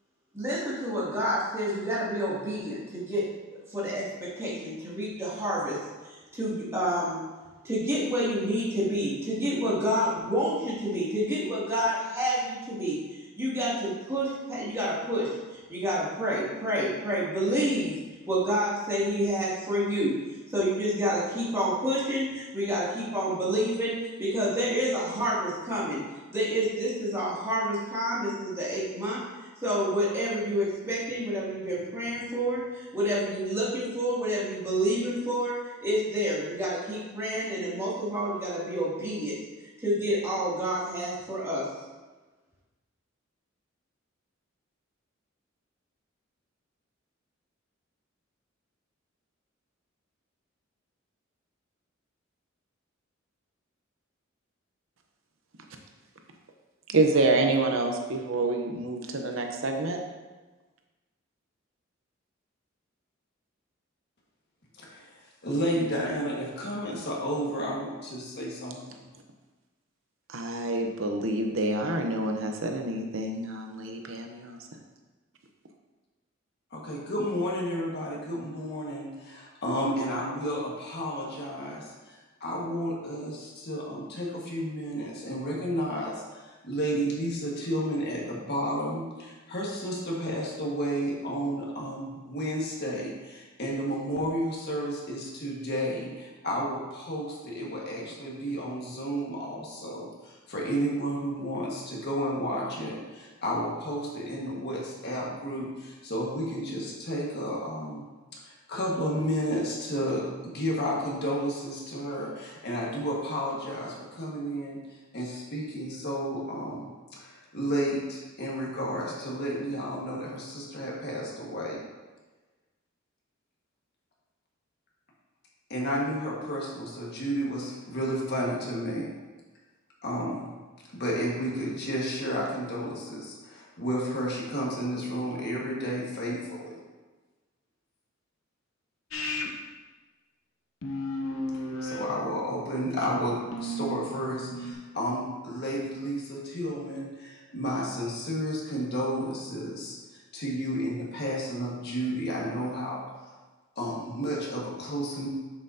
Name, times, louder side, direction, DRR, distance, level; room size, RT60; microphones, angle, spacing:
voice 1, 0.3-3.2 3.7-5.8 6.3-7.2 7.6-18.0 18.3-20.1 20.5-26.0 26.3-29.2 29.6-35.5 35.8-39.3 39.8-41.7, equal, 15° right, -8 dB, 2.4 m, -29 dB
voice 2, 56.9-60.0 70.3-74.6, right 2 dB, 75° right, 3 dB, 0.8 m, -27 dB
voice 3, 64.8-65.1 65.4-69.0 76.7-108.0 108.3-114.8 115.1-121.8 125.7-129.1 130.0-130.5 130.9-136.8 141.8-150.0 150.3-153.0 153.8-155.3, equal, 55° left, -3 dB, 1.6 m, -32 dB
sound 1, 139.1-139.5 140.8-142.3 143.5-144.7, equal, 80° left, 0.8 m, -34 dB
7.5 x 7.0 x 2.8 m, 1.2 s
head